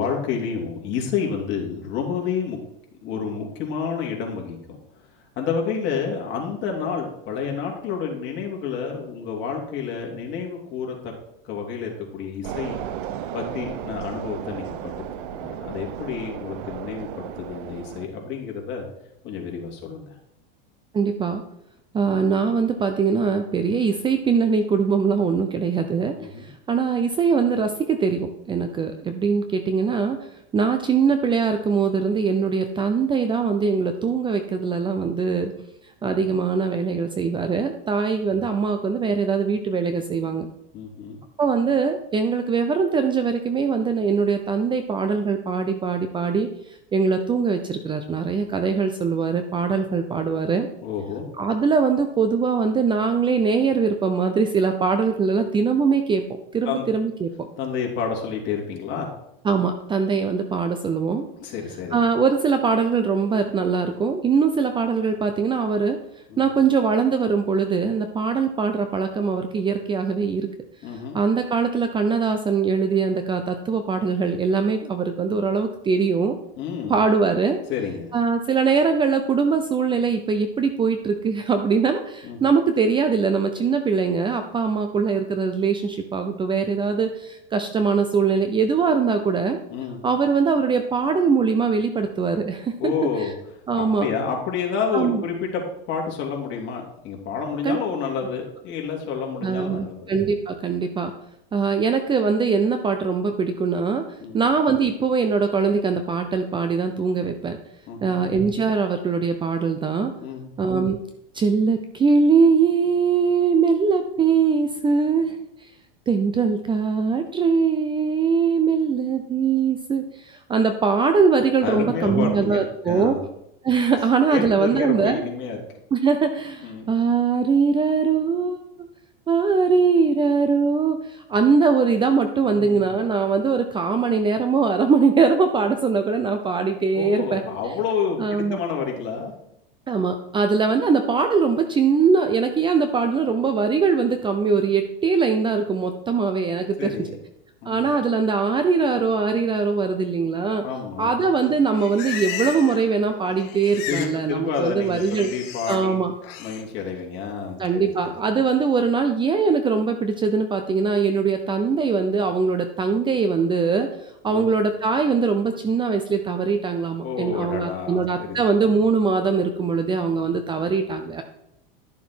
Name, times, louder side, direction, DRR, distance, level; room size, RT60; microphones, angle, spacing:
voice 1, 0.0-2.6 3.0-4.8 5.4-11.1 11.4-12.8 13.3-18.9 19.2-20.1 26.2-26.5 36.0-36.3 38.3-38.4 40.7-41.2 50.8-51.3 56.6-56.8 57.6-59.1 60.1-60.2 61.4-62.0 66.3-66.5 70.8-71.2 76.6-77.0 77.7-78.1 82.2-82.4 89.7-90.0 92.8-93.3 93.8-100.0 104.2-104.4 107.9-108.2 110.2-110.5 121.6-123.2 124.3-125.6 126.6-126.9 132.4-133.0 136.9-139.3 146.8-147.2 147.6-147.9 150.6-151.2 153.8-156.0 156.4-157.8 164.3-164.5 167.0-168.4, left 6 dB, 40° left, 0 dB, 3.0 m, -29 dB
sound 1, 12.4-18.1, right 10 dB, 60° right, 0.9 m, -34 dB
voice 2, 20.9-21.4 21.9-30.2 30.5-35.5 36.0-40.5 41.4-46.5 46.9-50.7 51.4-56.3 56.5-57.5 59.4-61.2 61.9-66.0 66.4-70.5 71.1-76.4 76.9-77.6 78.1-89.6 90.0-92.9 93.7-94.1 94.9-95.2 97.6-97.8 99.4-101.1 101.5-104.0 104.3-107.6 108.0-110.1 110.6-111.0 111.3-115.4 116.1-123.2 123.6-125.2 125.9-128.9 129.3-137.4 138.2-138.6 139.9-147.1 147.7-150.6 151.0-155.3 155.7-156.1 157.6-171.2, right 5 dB, 15° right, 8 dB, 0.6 m, -22 dB
Livestock farm animals working animals, 151.4-152.9 153.1-154.2 154.5-155.8 156.2-156.6, left 11 dB, 55° left, 1.6 m, -33 dB
11.5 x 7.0 x 4.5 m, 0.80 s
supercardioid pair, 140°, 29 cm